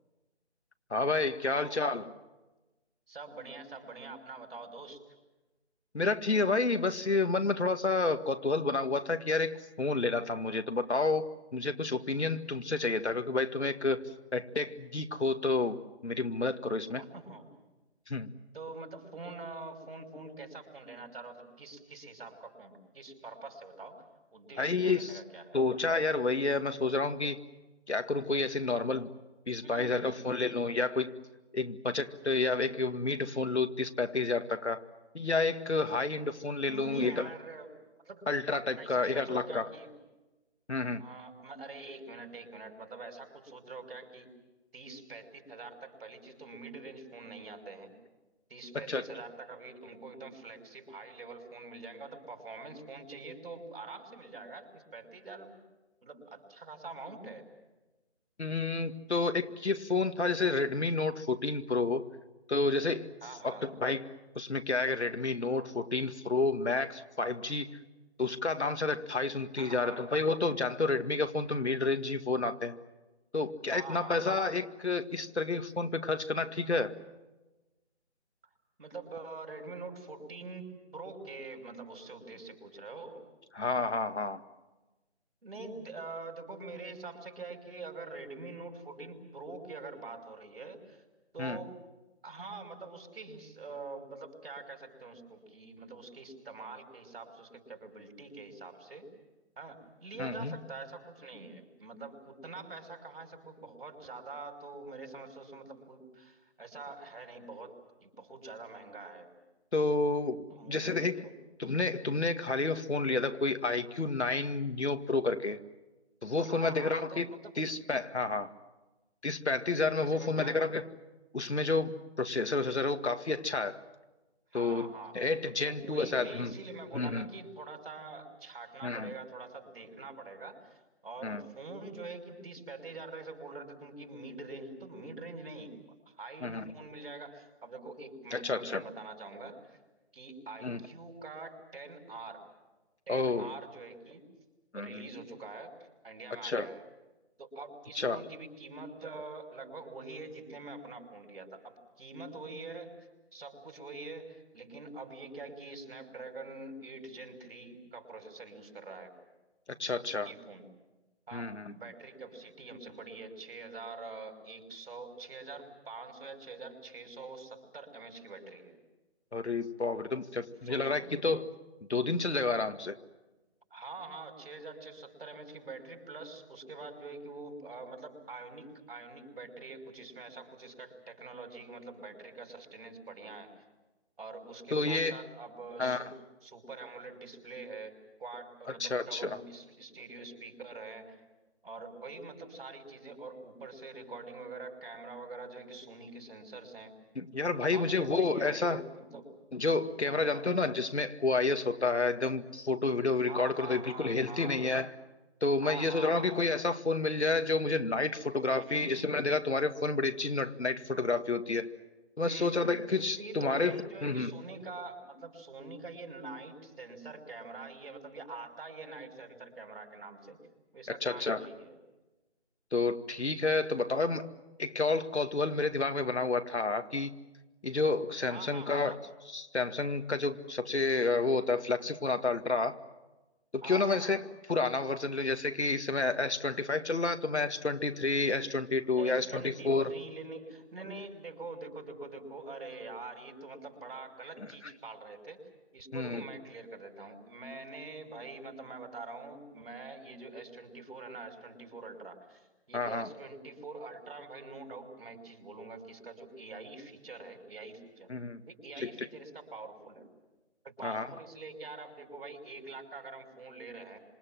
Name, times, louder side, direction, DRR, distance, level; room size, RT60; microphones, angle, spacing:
voice 1, 0.9-2.1 5.9-17.0 18.1-18.3 24.6-25.2 25.5-27.4 27.9-29.1 29.5-31.1 31.5-34.8 35.1-37.2 38.3-39.7 40.7-41.0 48.7-49.1 58.4-62.0 62.5-63.1 63.4-67.7 68.2-72.8 73.3-77.0 83.5-84.4 91.4-91.6 100.2-100.6 109.7-111.2 111.6-115.6 116.2-117.3 117.6-118.5 119.2-120.9 121.3-123.8 124.5-124.9 125.1-126.5 126.9-127.3 128.8-129.1 131.2-131.4 136.4-136.7 138.3-138.8 140.6-140.8 143.1-143.5 144.7-145.1 146.4-146.7 148.0-148.2 159.8-160.3 161.3-161.7 169.3-171.5 171.9-173.0 184.7-185.3 185.8-186.1 188.8-189.4 197.2-198.8 199.5-204.9 205.4-211.7 212.2-214.3 221.0-221.5 222.7-224.3 224.6-227.1 227.6-229.0 229.3-232.8 233.5-239.9 245.9-246.2 252.7-253.1 258.1-258.4 258.8-259.1 260.8-261.1, left 3 dB, 80° left, 8 dB, 2.0 m, -30 dB
voice 2, 1.4-1.8 3.1-5.0 17.0-17.5 18.5-24.0 24.3-25.6 29.5-30.4 36.6-37.7 38.0-38.3 38.8-39.9 41.0-44.3 44.7-47.9 48.5-55.6 56.0-57.5 63.2-63.7 69.6-70.1 73.7-74.5 78.8-83.2 85.4-91.0 91.3-91.8 92.2-99.1 99.6-109.3 110.5-111.4 116.4-117.6 120.0-120.6 124.5-125.2 125.6-135.7 136.1-139.8 140.1-142.4 143.1-144.3 144.7-145.8 146.0-146.8 147.4-159.1 160.2-160.6 161.3-168.8 170.6-171.2 173.7-183.5 184.2-186.1 186.4-191.2 191.6-196.9 197.7-199.3 200.1-200.5 203.3-204.7 205.6-206.4 208.4-209.0 212.3-212.8 213.2-220.4 220.7-221.8 228.3-229.0 233.6-234.2 239.0-245.4 245.7-258.1 258.5-260.1 260.6-264.0, right 3 dB, 60° right, 4 dB, 6.0 m, -45 dB
27.5 x 26.5 x 7.6 m, 1.1 s
figure-of-eight pair, 155°, 33 cm